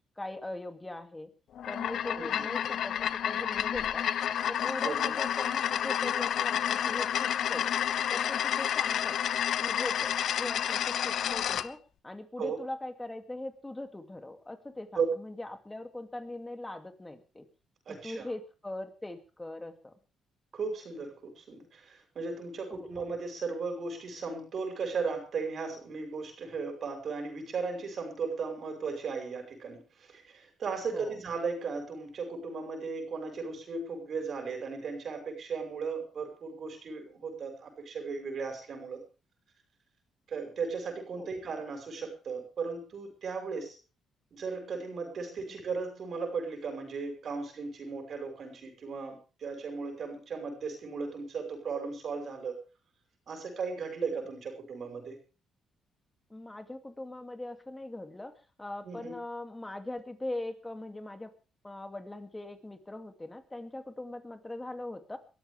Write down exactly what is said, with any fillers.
काय अयोग्य आहे. त्यामुळे ते निर्णय स्वतःच्या स्वतः घेऊन घेतात. तर एवढं सगळं करून तिथे तरी असं वाटतं की हे चुकतंय. तर ते तिथे सांगतात की होतं हे असं असं चुकतंय तुझं आणि पुढे हो. तुला काय करायचं हे तुझं तू ठरव असं ते सांगतात. म्हणजे आपल्यावर कोणता निर्णय लादत नाहीत ते, की तू अच्छा. हेच कर, तेच कर असं. खूप सुंदर, खूप सुंदर. म्हणजे तुमच्या हो. कुटुंबामध्ये सर्व गोष्टी समतोल कशा राखता येईल ह्या मी गोष्ट अ, पाहतोय आणि विचारांची समतोलता महत्त्वाची आहे या ठिकाणी. तर असं हो. कधी झालंय का तुमच्या कुटुंबामध्ये कोणाचे रुसवे-फुगवे झालेत आणि त्यांच्या अपेक्षामुळं भरपूर गोष्टी होतात, अपेक्षा वेगवेगळ्या असल्यामुळं? तर त्याच्यासाठी हो. कोणतंही कारण असू शकतं. परंतु त्यावेळेस जर कधी मध्यस्थीची गरज तुम्हाला पडली का? म्हणजे काउन्सिलिंगची, मोठ्या लोकांची किंवा त्याच्यामुळे त्यांच्या मध्यस्थीमुळे तुमचा तो प्रॉब्लेम सॉल्व्ह झालं, असं काही घडलंय का तुमच्या कुटुंबामध्ये? माझ्या कुटुंबामध्ये असं नाही घडलं. अ, हं, पण हं. अ, माझ्या तिथे एक म्हणजे माझ्या अ, वडिलांचे एक मित्र होते ना, त्यांच्या कुटुंबात मात्र झालं होतं.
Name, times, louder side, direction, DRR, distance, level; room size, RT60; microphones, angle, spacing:
voice 1, 0.2-1.3 1.7-4.1 4.5-7.7 8.1-9.2 9.6-10.1 10.4-11.8 12.0-17.5 17.9-19.9 22.7-23.1 30.9-31.2 41.2-41.3 56.3-58.3 58.6-61.3 61.6-65.2, left 2 dB, 15° left, 7 dB, 2.7 m, -41 dB
Spinning Jar Cap, 1.6-11.7, left 10 dB, 70° left, 0.7 m, -30 dB
voice 2, 4.8-5.1 12.4-12.6 14.9-15.1 17.9-18.3 20.5-39.0 40.3-43.8 44.3-52.6 53.3-55.2 58.8-59.2, right 5 dB, 55° right, 4 dB, 5.8 m, -36 dB
22.0 x 14.0 x 3.6 m, 0.34 s
cardioid pair, 90°, 0 cm